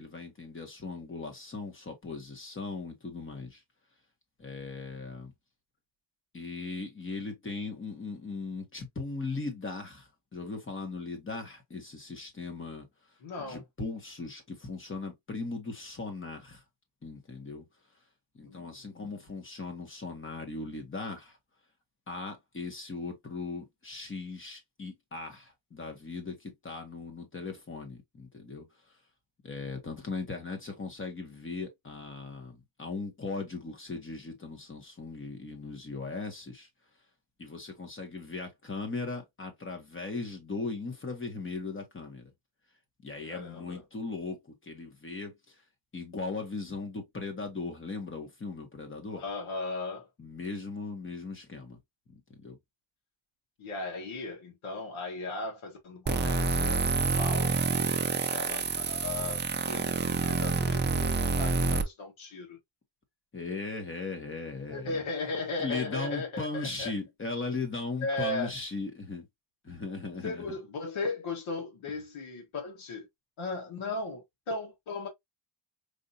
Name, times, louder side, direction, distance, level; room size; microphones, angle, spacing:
voice 1, 0.0-3.6 4.4-5.3 6.3-12.9 13.4-16.6 17.0-17.6 18.3-21.4 22.1-28.6 29.4-36.7 37.4-42.3 43.0-45.5 45.9-49.2 50.2-51.8 52.4-52.6 63.3-65.0 65.6-69.2 69.6-70.5, left 3 dB, 25° left, 1.2 m, -38 dB
voice 2, 13.2-13.6 18.4-19.2 43.3-43.8 49.1-50.1 53.6-57.9 58.3-62.6 64.7-66.9 68.0-68.5 70.2-73.1 73.4-75.1, left 3 dB, 80° left, 1.5 m, -37 dB
sound 1, 56.1-61.8, right 4 dB, 25° right, 0.3 m, -28 dB
5.1 x 2.6 x 2.7 m
wide cardioid pair, 180°, 48 cm